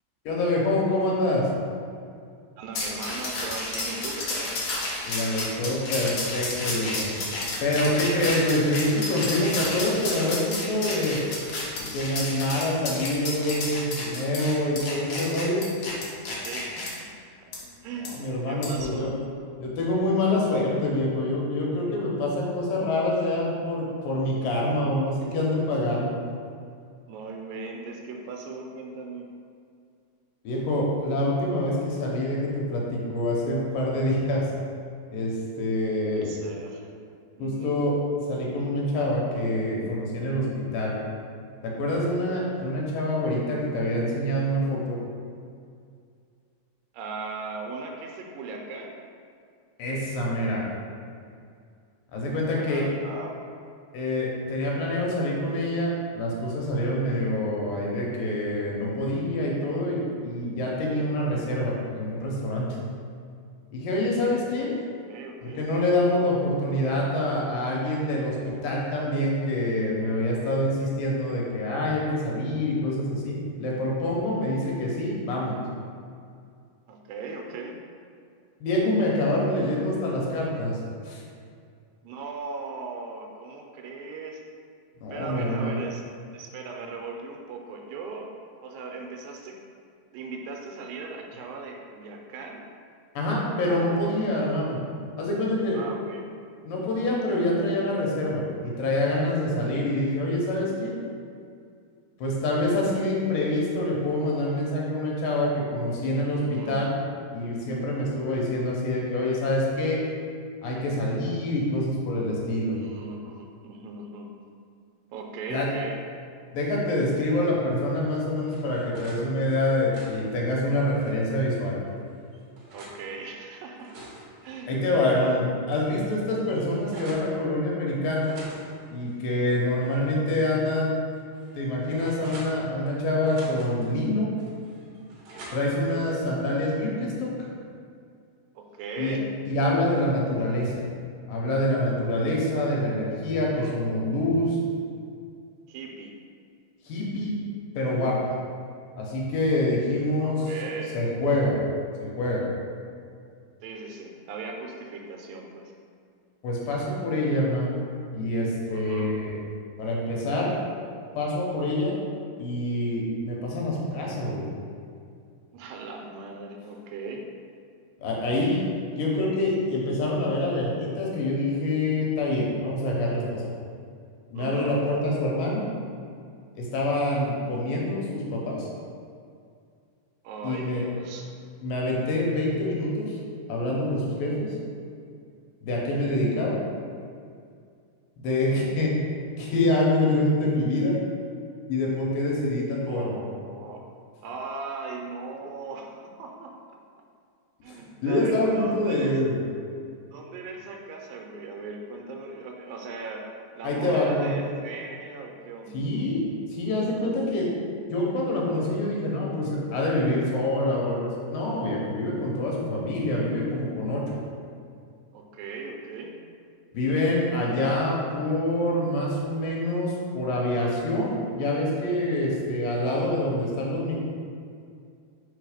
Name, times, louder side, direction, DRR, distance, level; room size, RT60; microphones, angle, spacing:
voice 1, 0.3-1.4 5.0-7.1 7.6-11.2 11.9-15.6 18.1-19.1 19.6-26.2 30.4-34.4 35.1-36.3 37.4-38.0 38.3-40.9 41.6-45.0 49.8-50.6 52.1-52.8 53.9-62.7 63.7-64.7 65.4-75.6 78.6-80.8 81.1-81.2 85.0-85.8 93.2-94.8 95.2-95.8 96.6-100.9 102.2-106.9 107.3-110.0 110.6-112.7 115.5-115.7 116.5-121.8 124.7-128.4 128.9-131.0 131.6-134.3 135.5-137.3 139.0-139.2 139.5-140.8 141.3-144.6 146.9-147.4 147.8-148.3 149.0-150.4 150.9-151.6 152.0-152.4 156.4-157.8 158.1-159.4 159.8-160.5 161.1-161.9 162.4-164.5 168.0-168.6 168.9-173.4 174.3-175.7 176.6-178.7 180.4-180.8 181.6-183.2 183.5-184.5 185.6-186.6 188.2-188.9 189.4-191.0 191.7-193.2 197.7-197.8 198.0-199.4 203.6-204.3 205.7-207.5 207.9-214.0 216.7-224.0, left 1 dB, 85° left, -3 dB, 2.7 m, -26 dB
voice 2, 2.6-4.5 13.4-13.5 16.4-17.3 17.8-19.1 27.1-29.3 35.7-36.9 37.4-37.7 46.9-49.0 52.6-53.4 65.0-65.6 76.9-77.8 82.0-84.4 85.1-86.0 86.3-88.3 88.6-89.6 90.1-92.6 93.7-94.1 95.7-96.2 106.4-106.8 112.7-114.3 115.1-116.0 122.7-123.9 124.4-125.3 129.8-130.1 138.6-139.2 143.4-143.8 145.7-146.1 150.2-151.0 153.6-155.6 158.7-159.1 165.5-167.2 174.3-174.8 180.2-181.3 192.9-193.8 194.2-196.5 197.6-199.1 200.1-203.2 203.5-205.8 215.1-216.1, right 4 dB, 85° right, 1 dB, 2.3 m, -38 dB
sound 1, 2.7-16.9 17.5-17.6 18.0-18.1 18.6-18.8, left 2 dB, 65° left, 1.7 m, -31 dB
sound 2, 118.0-119.2 119.7-121.3 121.9-123.0 123.6-125.3 125.7-125.8 126.1-127.3 128.2-130.0 130.4-130.5 131.1-132.9 133.2-133.9 134.4-135.9, right 1 dB, 65° right, 1.7 m, -46 dB
4.5 x 4.4 x 4.9 m, 2.3 s
omnidirectional pair, 3.9 m